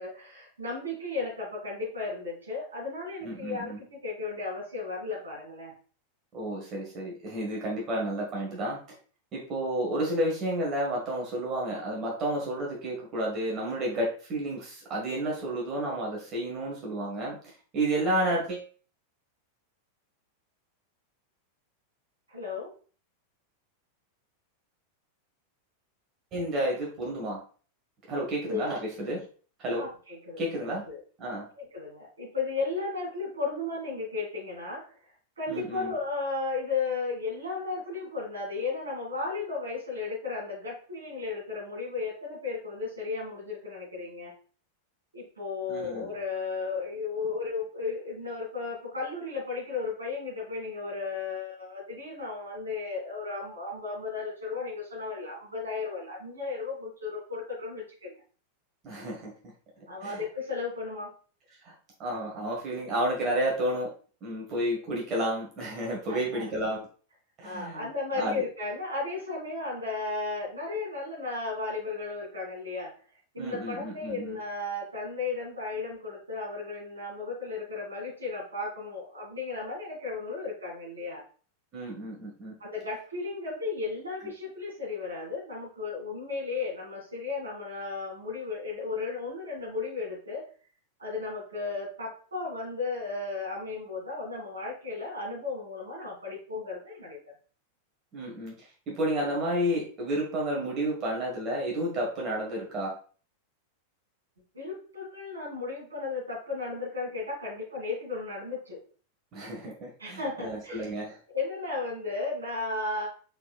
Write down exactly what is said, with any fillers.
நம்பிக்கை எனக்கு அப்ப கண்டிப்பா இருந்துச்சு. அதனால எனக்கு ம்ஹ்ஹ்ம். யார்கிட்டயும் கேட்க வேண்டிய அவசியம் வரல பாருங்களேன். ஓ! சரி, சரி. இது கண்டிப்பா நல்ல பாயிண்ட் தான். இப்போ ஒரு சில விஷயங்கள்ல மத்தவங்க சொல்லுவாங்க. அது மத்தவங்க சொல்றது கேட்கக்கூடாது. நம்மளுடைய கட் ஃபீலிங்ஸ் அது என்ன சொல்லுதோ நம்ம அத செய்யணும்னு சொல்லுவாங்க. இது எல்லா நேரத்துலயும் ஹலோ. இந்த இது பொருந்துமா? ஹலோ கேக்குதுங்களா நான் பேசுறது? ஹலோ ஆ கேக்குது, கேக்குதுங்களா? கேக்குது. ஆ. கேக்குதுங்க. இப்ப இது எல்லா நேரத்துலயும் பொருந்துமான்னு நீங்க கேட்டீங்கன்னா, ம், கண்டிப்பா ம். அ இது எல்லா நேரத்துலயும் பொருந்தாது. ஏன்னா நம்ம வாலிப வயசுல எடுக்கிற அந்த கட் ஃபீலிங்ல எடுக்கிற முடிவு எத்தன பேருக்கு வந்து சரியா முடிஞ்சிருக்குன்னு நெனைக்கிறீங்க? இப்போ ம். ஒரு ஒரு இந்த ஒரு க இப்போ கல்லூரியில படிக்கிற ஒரு பையன்கிட்ட போய் நீங்க ஒரு திடீர்னு அவன் வந்து ஒரு அம் அம்ப ஐம்பதாயிரம் லட்சம் ரூபாய் நீங்க சொன்ன மாரி இல்ல. ஐம்பதாயிரம் இல்ல. ஐந்தாயிரம் ரூபாய் குடுத்துடுறோம் குடுத்துடுறோம்னு வச்சுக்கங்க. அவன் அத எப்படி செலவு பண்ணுவான்? ஆ அவன் ஃபீலிங் அவனுக்கு நெறைய தோணும். ம் போய் குடிக்கலாம், புகைப்பிடிக்கலாம். ஆ அந்த மாரியும் அது இருக்காங்க. அதே சமயம் அந்த நெறைய நல்ல ந வாலிபர்களும் இருக்காங்க இல்லையா? ம், இந்த ம், ம், பணத்தை ம், என் ம். அ தந்தையிடம், தாயிடம் கொடுத்து அவர்களின் அ முகத்துல இருக்கிற மகிழ்ச்சிய நான் பார்க்கணும் அப்படிங்கிற மாரி நெனைக்கிறவங்களும் இருக்காங்க இல்லையா? ம், ம், ம், ம். அந்த கட் ஃபீலிங்கிறது எல்லா விஷயத்திலயும் சரி வராது. நமக்கு உண்மையிலேயே நம்ம சரியா நம்ம முடிவு எடு ஒரு ஒன்று, ரெண்டு முடிவு எடுத்து, அது நமக்கு தப்பா வந்து அ அமையும்போது தான் வந்து நம்ம வாழ்க்கையில அனுபவம் மூலமா நம்ம படிப்போங்கிறது என்னுடைய கருத்து. ம், ம். இப்போ நீங்க அந்த மாரி விருப்பங்கள் முடிவு பண்ணதுல எதுவும் தப்பு நடந்திருக்கா? விருப்பங்கள் நான் முடிவு பண்ணதுல தப்பு நடந்திருக்கான்னு கேட்டா, கண்டிப்பா நேத்திக்கு ஒண்ணு நடந்துச்சு. அ சொல்லுங்க. என்னன்னா வந்து, நான்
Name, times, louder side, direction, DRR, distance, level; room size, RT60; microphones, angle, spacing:
voice 1, 0.0-5.7 18.0-18.2 22.3-22.7 28.5-28.6 29.8-31.0 31.6-34.9 35.4-44.3 45.1-58.2 59.9-61.1 66.1-66.5 67.4-72.9 73.3-81.2 82.6-90.5 91.0-97.2 104.5-108.8 110.0-110.9 111.3-113.1, left 4 dB, 75° right, -3 dB, 2.2 m, -34 dB
voice 2, 3.2-3.8 6.3-8.8 9.3-17.4 17.7-18.6 26.3-27.4 28.1-29.2 29.6-29.8 30.4-30.8 31.2-31.5 35.5-35.9 45.7-46.1 58.8-59.3 60.0-60.2 61.6-61.7 62.0-63.9 64.2-66.9 67.4-67.8 68.1-68.4 73.4-74.4 81.7-82.5 98.1-98.5 98.9-102.9 109.3-111.2, right 1 dB, 30° right, -3 dB, 1.4 m, -31 dB
4.7 x 4.1 x 2.3 m, 0.40 s
figure-of-eight pair, 90°, 0 cm